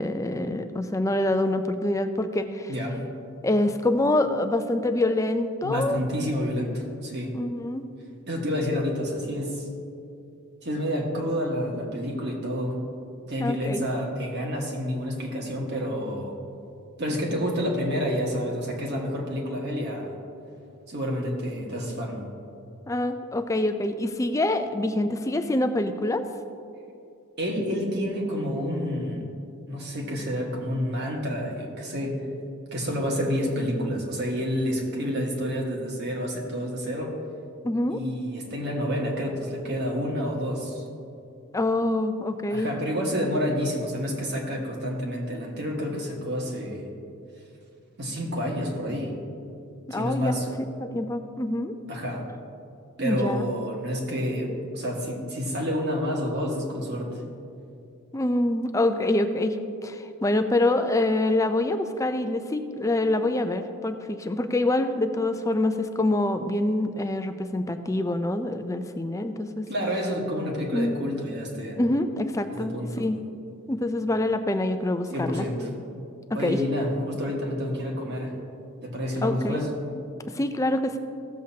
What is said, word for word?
eh, o sea, no le he dado una oportunidad porque Ya, es como bastante violento. bastantísimo violento, sí. Ujú. Eso te iba a decir ahorita, o sea, sí es, sí es media cruda la, la película y todo. Tiene Ah, ok. violencia de ganas sin ninguna explicación, pero, pero es que te gusta la primera, ya sabes, o sea, que es la mejor película de él, ya seguramente te, te haces fan. Ah, ok, ok. ¿Y sigue vigente? ¿Sigue haciendo películas? Él, él tiene como un, no sé qué será, como un mantra, yo qué sé, que solo va a hacer diez películas, o sea, y él escribe las historias desde cero, hace todo desde cero, Ujú. y está en la novena, creo, entonces le queda una o dos. Oh, ok. Ajá, pero igual se demora añísimo, o sea, no es que saca constantemente. El anterior creo que sacó hace unos cinco años por ahí, si no es Oh, ya, sí, más. está tiempo. Ujú. Ajá, Ya. pero no es que, o sea, si, si sale una más o dos es con suerte. Mm, ok, ok. Bueno, pero eh, la voy a buscar y le- sí, la, la voy a ver, Pulp Fiction, porque igual de todas formas es como bien eh, representativo, ¿no? de- del cine. Entonces, Claro, eso es como una película de mm, culto ya a este, ujú, a este exacto, punto. sí. Entonces vale la pena, yo creo, cien por buscarla. ciento. Ok, Oye, Gina, justo ahorita me tengo que ir a comer. ¿Te parece si hablamos ok. después? Sí, claro que sí.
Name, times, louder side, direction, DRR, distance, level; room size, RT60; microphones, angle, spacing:
voice 1, 0.0-2.7 3.4-6.0 7.3-7.8 13.4-13.9 22.9-26.2 37.6-38.0 41.5-42.7 49.9-50.4 50.9-51.7 53.0-53.5 58.1-69.7 70.7-71.0 71.8-73.2 73.7-75.5 76.4-76.6 79.2-79.7 80.3-81.0, left 1 dB, 15° left, 8 dB, 0.4 m, -25 dB
voice 2, 2.7-3.0 5.6-7.4 8.3-9.7 10.6-12.8 13.2-16.4 17.0-20.1 20.9-22.2 27.4-29.2 29.7-32.2 32.7-37.2 37.9-40.8 42.5-46.9 48.0-49.1 49.9-50.5 51.9-52.3 53.0-57.2 69.7-71.8 72.5-73.1 75.1-75.7 76.3-78.4 78.8-79.7, equal, 50° right, -1 dB, 1.5 m, -29 dB
15.5 x 7.5 x 2.8 m, 2.6 s
head